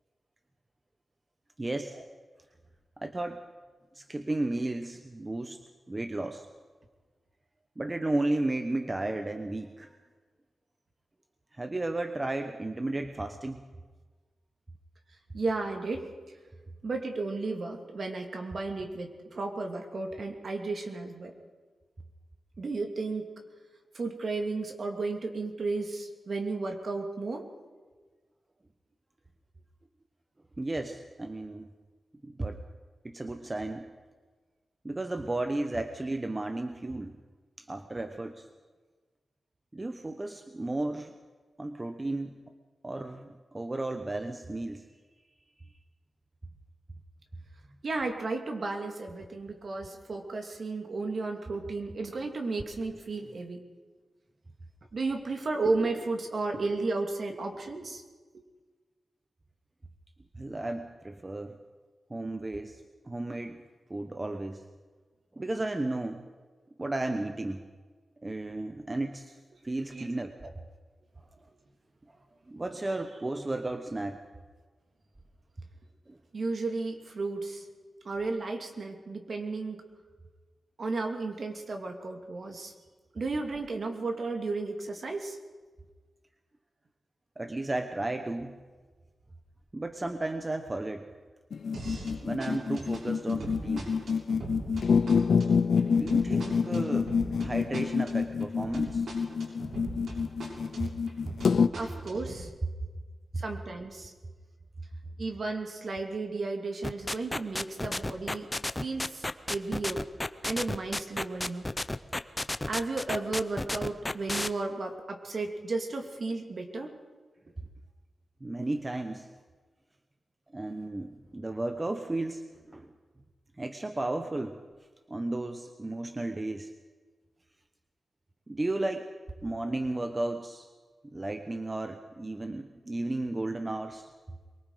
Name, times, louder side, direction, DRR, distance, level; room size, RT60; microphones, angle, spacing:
voice 1, 1.6-2.0 3.0-3.4 3.9-5.6 5.9-6.5 7.8-9.9 11.5-13.7 30.6-31.7 32.2-32.6 33.0-33.9 34.8-37.2 37.6-38.5 39.7-41.1 41.6-42.4 42.8-44.9 60.3-61.6 62.1-63.6 63.9-64.6 65.4-66.3 66.8-67.6 68.2-69.4 69.6-70.3 72.1-72.2 72.5-74.2 76.1-76.2 87.4-88.5 89.7-91.1 92.2-93.9 95.9-97.1 97.4-99.1 100.8-100.9 103.3-103.4 118.4-119.3 120.5-122.4 122.7-122.9 123.6-124.6 125.1-126.7 128.5-129.1 129.4-130.7 131.1-134.1, right 2 dB, 20° right, 6 dB, 1.0 m, -33 dB
voice 2, 15.3-16.1 16.8-21.3 22.6-23.3 23.9-27.4 47.8-53.6 54.9-58.0 69.9-70.1 76.3-77.7 78.0-79.8 80.8-82.7 83.1-85.4 101.8-102.5 103.4-104.1 105.2-108.5 108.8-110.1 110.4-111.7 112.7-116.9, right 3 dB, 50° right, 3 dB, 2.8 m, -33 dB
sound 1, 91.5-101.7, left 5 dB, 70° left, 0.7 m, -27 dB
sound 2, 91.7-92.1 92.4-100.1 100.4-102.4, right 2 dB, 80° right, 6.7 m, -41 dB
sound 3, 106.8-114.5, left 1 dB, 15° left, 0.7 m, -31 dB
24.0 x 22.5 x 5.0 m, 1.4 s
wide cardioid pair, 140°, 0 cm